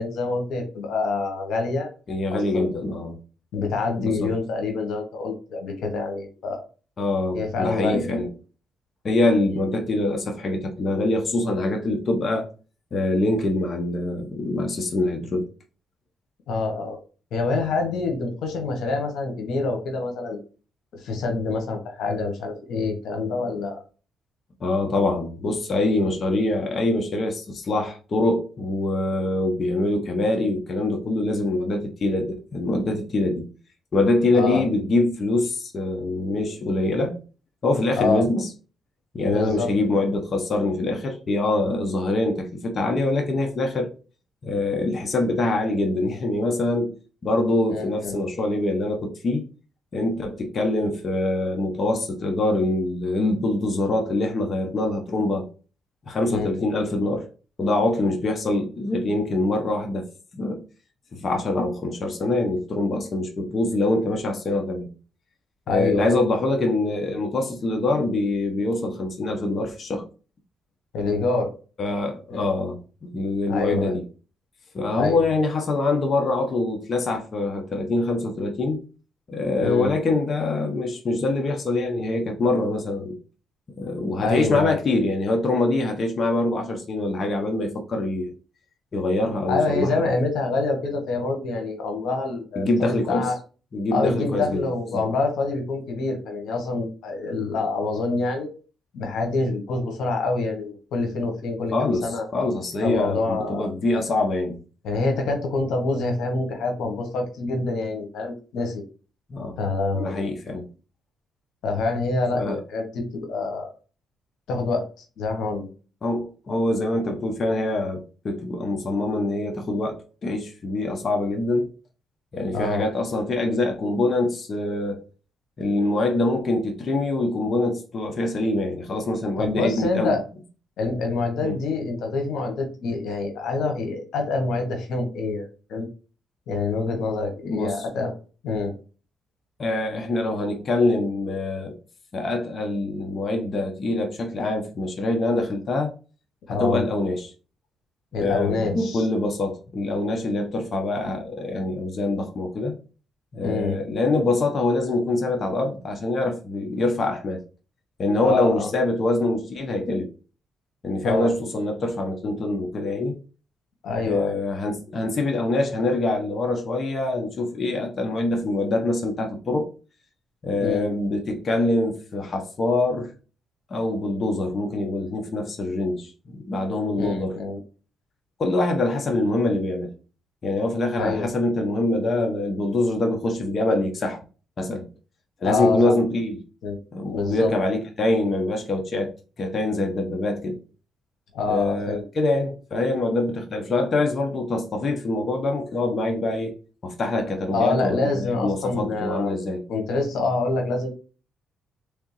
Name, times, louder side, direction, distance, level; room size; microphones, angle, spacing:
voice 1, 0.0-1.9 2.3-2.7 3.5-6.6 7.3-8.1 16.5-17.0 17.3-20.4 20.9-23.8 34.3-34.6 38.0-38.2 39.2-40.0 47.7-48.2 56.3-56.6 65.7-66.3 70.9-71.5 72.4-72.5 73.5-74.0 75.0-75.2 79.6-79.9 84.2-84.7 89.5-93.4 93.9-98.5 98.9-102.2 102.8-103.7 104.8-108.8 109.6-110.2 111.6-113.7 114.5-114.8 115.2-115.7 122.5-122.8 129.4-130.2 130.8-135.9 136.5-138.1 138.4-138.7 146.5-146.8 148.1-149.0 153.4-153.8 158.2-158.7 161.0-161.3 163.8-164.4 170.6-170.9 177.0-177.6 181.0-181.3 185.4-185.9 186.6-186.8 187.1-187.5 191.3-192.0 197.5-199.4 199.7-200.9, left 3 dB, 80° left, 1.2 m, -26 dB
voice 2, 2.1-3.2 4.0-4.3 7.0-8.3 9.0-12.5 12.9-15.5 24.6-33.5 33.9-37.2 37.6-38.5 39.1-43.9 44.4-46.9 47.2-49.5 49.9-55.4 56.1-57.3 57.6-60.1 60.3-60.6 61.1-64.9 65.7-70.1 71.8-74.0 74.7-78.8 79.3-83.2 83.8-88.3 88.9-90.0 92.6-93.3 93.7-94.6 94.9-95.1 101.7-104.6 109.3-109.6 109.9-110.7 112.3-112.6 116.0-121.7 122.3-125.0 125.6-130.2 131.4-131.6 137.4-137.8 139.6-141.7 142.1-145.9 146.5-147.3 148.2-152.7 153.3-157.4 158.0-160.1 160.8-163.2 164.0-169.7 170.4-173.1 173.7-177.3 178.4-179.9 180.4-184.2 184.6-184.9 185.4-186.4 186.9-189.1 189.4-190.6 191.5-196.5 196.8-199.6, left 2 dB, 45° left, 0.9 m, -24 dB
3.7 x 3.5 x 3.0 m
cardioid pair, 90°, 0 cm